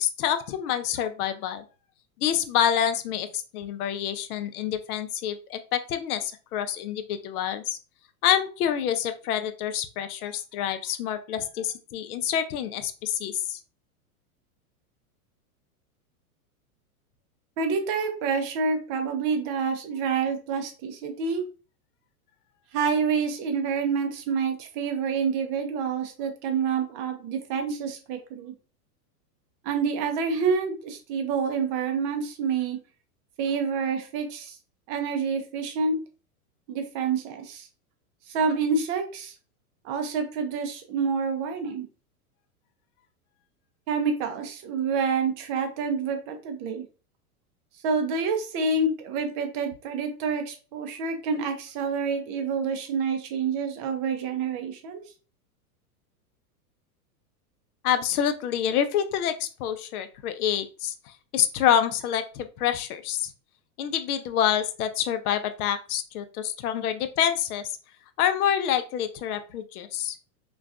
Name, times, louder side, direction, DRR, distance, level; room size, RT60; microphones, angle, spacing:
voice 1, 0.0-1.6 2.2-7.8 8.2-13.6 57.8-63.3 63.8-67.6 68.2-70.2, left 10 dB, 75° left, 10 dB, 0.5 m, -27 dB
voice 2, 17.6-21.4 22.7-28.5 29.6-32.8 33.4-34.6 34.9-36.0 36.7-37.7 38.3-39.4 39.8-41.9 43.9-46.8 47.8-55.0, right 5 dB, 35° right, 6 dB, 0.4 m, -28 dB
2.4 x 2.3 x 2.3 m, 0.35 s
hypercardioid pair, 120°, 45 cm